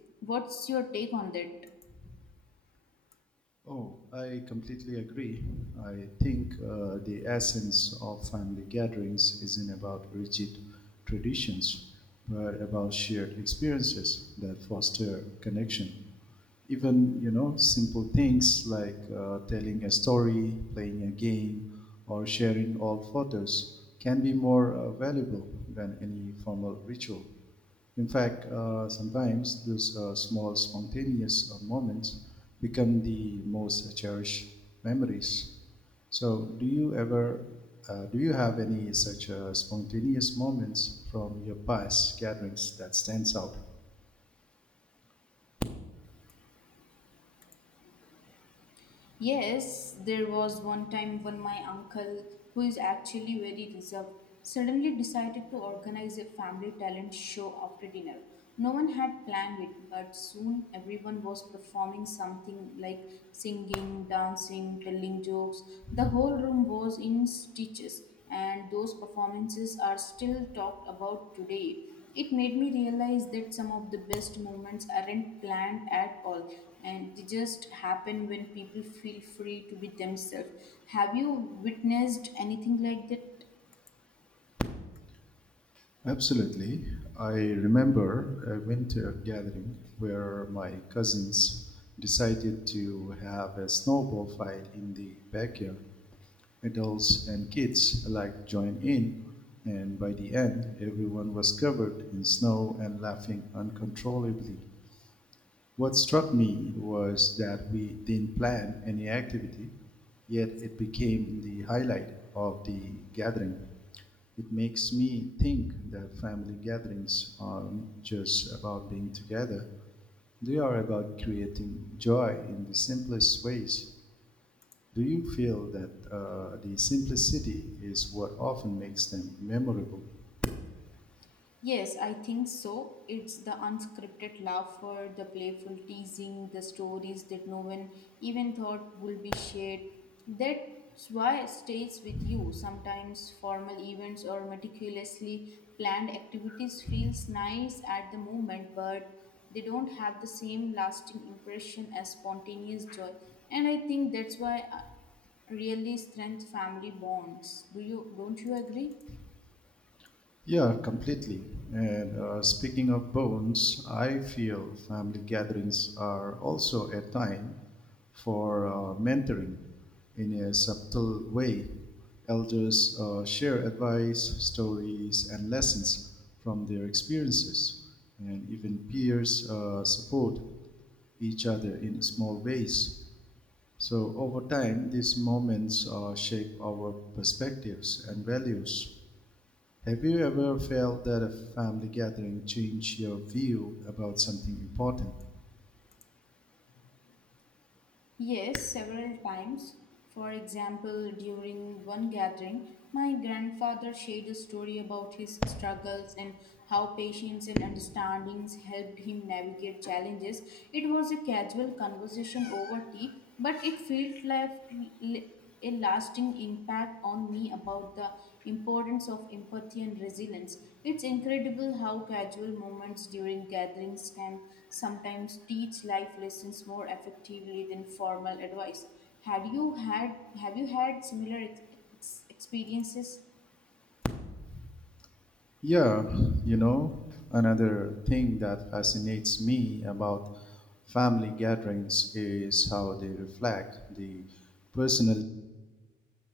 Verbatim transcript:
What's your take on that? Oh, I completely agree. I think uh, the essence of family gatherings isn't about rigid traditions, but about shared experiences that foster connection. Even you know simple things like uh, telling a story, playing a game, or sharing old photos can be more uh, valuable than any formal ritual. In fact, uh, sometimes those uh, small spontaneous uh, moments become the most cherished memories. So, do you ever uh, do you have any such uh, spontaneous moments from your past gatherings that stands out? Yes, there was one time when my uncle, who is actually very reserved, suddenly decided to organize a family talent show after dinner. No one had planned it, but soon everyone was performing something like singing, dancing, telling jokes. The whole room was in stitches, and those performances are still talked about today. It made me realize that some of the best moments aren't planned at all and they just happen when people feel free to be themselves. Have you witnessed anything like that? Absolutely. I remember a winter gathering where my cousins decided to have a snowball fight in the backyard. Adults and kids alike joined in, and by the end, everyone was covered in snow and laughing uncontrollably. What struck me was that we didn't plan any activity, yet it became the highlight of the gathering. It makes me think that family gatherings aren't just about being together, they are about creating joy in the simplest ways. Do you feel that uh, the simplicity is what often makes them memorable? Yes, I think so. It's the unscripted laughter, the playful teasing, the stories that no one even thought would be shared. That's why it stays with you. Sometimes formal events or meticulously planned activities feels nice at the moment, but they don't have the same lasting impression as spontaneous joy. And I think that's why uh, really strength family bonds. Do you don't you agree? Yeah, completely. And uh, speaking of bones, I feel family gatherings are also a time for uh, mentoring in a subtle way. Elders uh, share advice, stories, and lessons from their experiences, and even peers uh, support each other in small ways. So, over time, these moments uh, shape our perspectives and values. Have you ever felt that a family gathering changed your view about something important? Yes, several times. For example, during one gathering, my grandfather shared a story about his struggles and how patience and understandings helped him navigate challenges. It was a casual conversation over tea, but it felt like a lasting impact on me about the importance of empathy and resilience. It's incredible how casual moments during gatherings can sometimes teach life lessons more effectively than formal advice. Had you had have you had similar ex- ex- experiences? Yeah, you know, another thing that fascinates me about family gatherings is how they reflect the personal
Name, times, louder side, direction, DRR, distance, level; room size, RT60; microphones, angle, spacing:
voice 1, 0.2-1.5 48.8-48.9 49.2-52.3 52.6-54.1 54.4-58.2 58.6-63.0 63.4-68.0 68.3-71.8 72.1-83.2 131.6-139.8 140.3-140.7 141.0-149.1 149.5-153.2 153.5-154.8 155.5-158.9 198.2-199.7 200.2-202.6 202.9-213.1 213.4-215.3 215.6-218.1 218.4-220.6 220.8-224.4 224.7-228.8 229.2-231.5 232.0-232.1 232.5-233.2, left 6 dB, 50° left, 9 dB, 0.5 m, -34 dB
voice 2, 3.7-10.5 11.1-11.8 12.3-15.9 16.7-21.6 22.1-23.6 24.0-27.2 28.0-32.2 32.6-34.4 34.8-35.5 36.1-37.4 37.8-43.5 65.9-66.1 86.0-89.7 90.0-91.6 92.0-95.8 96.6-99.1 99.6-104.6 105.8-109.7 110.3-112.1 112.3-113.5 113.9-114.0 114.5-119.6 120.4-123.8 125.0-130.0 142.1-142.4 146.5-146.6 146.9-147.1 160.5-167.5 168.2-169.6 170.2-171.6 172.3-176.0 176.4-177.7 178.2-180.3 181.2-182.9 183.8-188.9 189.8-191.3 191.6-195.1 234.5-234.6 235.6-236.9 237.3-240.2 240.9-243.6 243.9-244.2 244.7-245.2, left 1 dB, 5° left, 8 dB, 0.5 m, -30 dB
7.1 x 5.4 x 4.5 m, 1.2 s
cardioid pair, 85°, 21 cm